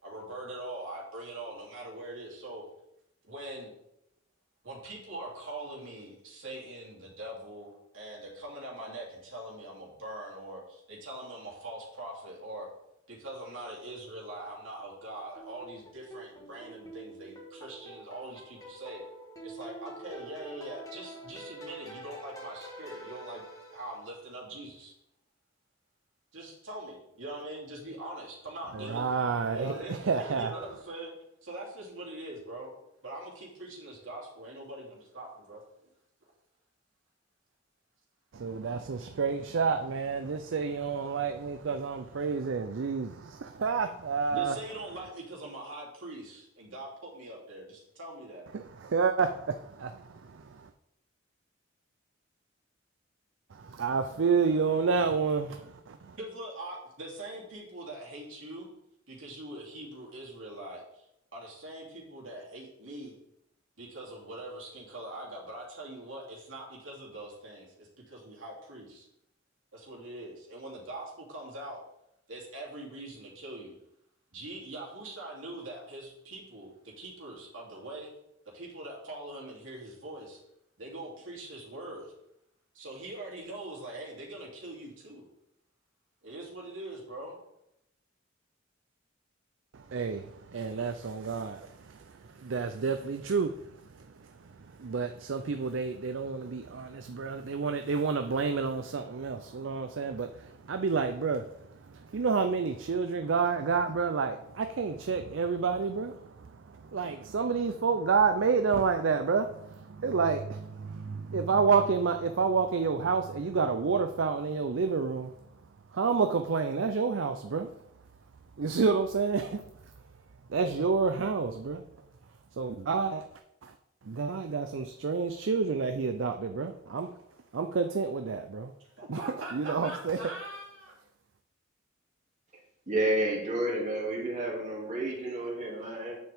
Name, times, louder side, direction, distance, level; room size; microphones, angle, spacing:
voice 1, 0.0-2.6 3.3-3.7 4.6-12.7 13.1-19.1 19.4-23.4 23.7-24.9 26.3-29.1 29.5-31.1 31.4-32.7 33.0-35.6 44.3-48.5 56.2-58.7 59.1-61.0 61.3-63.1 63.8-69.1 69.7-71.8 72.3-73.8 74.3-78.1 78.5-80.4 80.8-82.1 82.7-85.2 86.2-87.4 128.9-131.0, right 1 dB, 85° right, 3.1 m, -42 dB
sound 1, 15.4-24.2, right 1 dB, 20° left, 1.7 m, -47 dB
voice 2, 28.7-30.5 38.3-44.6 48.5-50.7 53.5-56.2 89.7-115.3 115.9-117.7 118.6-119.6 120.5-121.8 122.5-123.3 123.6-123.7 124.0-127.1 127.5-128.7 129.1-129.2 129.5-130.2, right 5 dB, 70° right, 0.5 m, -29 dB
voice 3, 132.9-136.2, right 1 dB, 40° right, 2.6 m, -30 dB
9.3 x 7.1 x 3.5 m
head